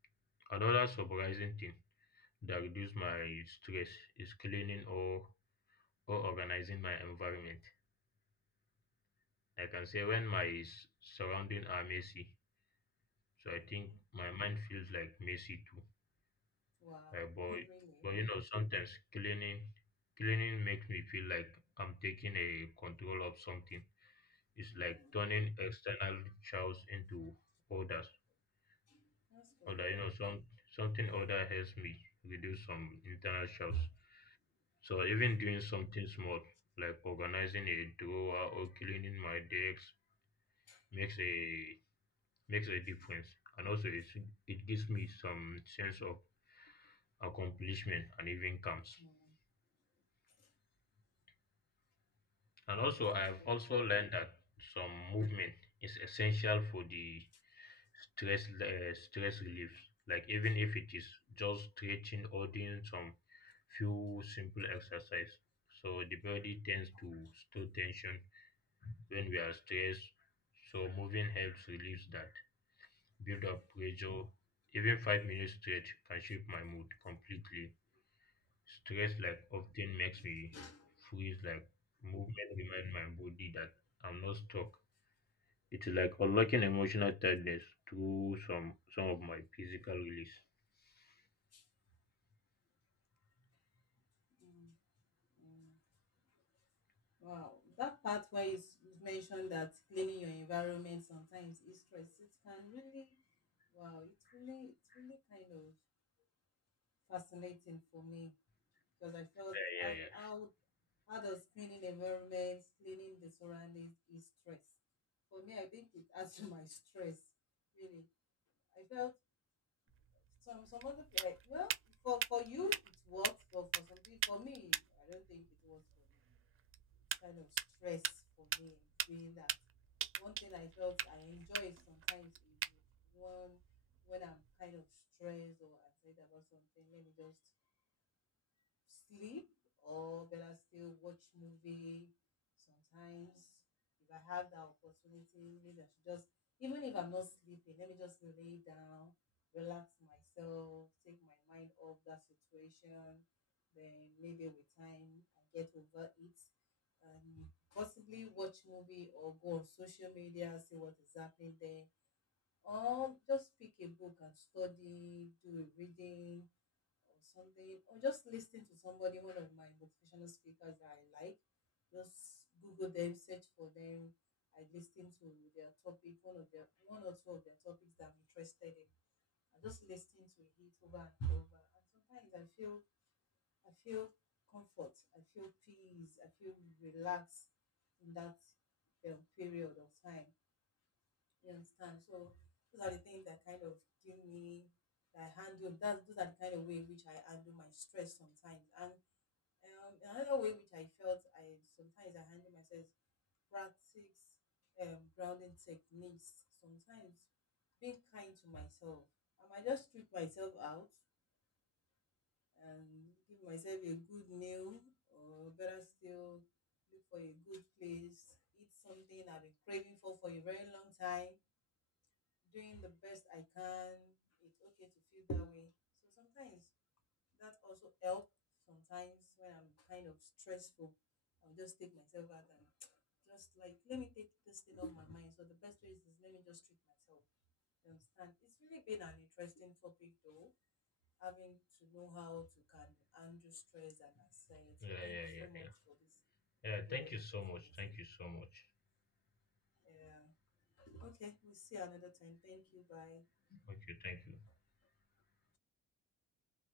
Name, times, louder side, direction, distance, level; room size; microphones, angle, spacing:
voice 1, 0.5-1.7 2.4-5.3 6.1-7.6 9.6-12.3 13.4-15.8 17.1-17.7 18.0-19.7 20.2-24.1 24.6-27.3 27.7-28.1 29.7-30.4 30.7-34.4 34.8-39.9 40.9-41.8 42.5-46.2 46.5-49.0 52.7-65.4 65.7-68.5 68.8-70.1 70.6-72.4 73.2-74.3 74.7-77.7 78.7-80.6 81.0-81.7 82.0-83.7 84.0-84.7 85.8-90.4 109.5-110.3 244.8-245.7 246.6-248.6 253.7-254.4, left 4 dB, 35° left, 0.9 m, -40 dB
voice 2, 13.5-14.0 16.8-18.1 24.7-25.0 28.9-29.0 29.3-29.8 33.7-33.8 40.7-40.8 49.0-49.3 53.1-53.5 80.5-80.9 91.5-91.6 94.4-94.7 95.4-95.8 97.2-103.1 103.7-105.7 107.1-108.3 109.0-110.5 111.1-114.6 115.3-117.2 117.7-118.1 118.7-119.1 120.4-121.8 122.0-125.8 127.2-128.8 129.1-129.5 130.2-132.6 133.1-133.6 134.1-137.3 138.9-139.5 139.8-142.1 142.7-143.6 144.1-146.2 146.6-149.1 149.5-152.2 152.5-153.2 153.7-155.2 155.5-156.3 157.0-161.9 162.6-166.5 167.1-171.3 171.9-174.1 174.5-178.8 179.5-181.7 182.1-182.8 183.6-184.1 184.5-187.4 188.0-188.4 189.0-190.3 191.4-192.3 192.7-193.8 194.0-194.7 195.1-199.0 199.6-202.9 203.5-204.1 204.8-206.3 206.6-207.1 207.8-209.1 209.4-210.9 212.6-216.5 216.9-218.2 218.6-221.4 222.5-224.1 224.4-225.7 226.2-226.7 227.4-228.2 228.7-230.9 231.4-232.9 233.3-236.6 237.1-237.2 237.8-240.5 241.2-244.8 245.0-245.9 246.9-247.1 247.8-248.0 249.8-250.3 250.8-253.2, left 4 dB, 55° left, 1.0 m, -48 dB
bottle cap, 119.9-134.6, right 10 dB, 45° right, 0.5 m, -44 dB
2.9 x 2.2 x 2.8 m
cardioid pair, 90°, 30 cm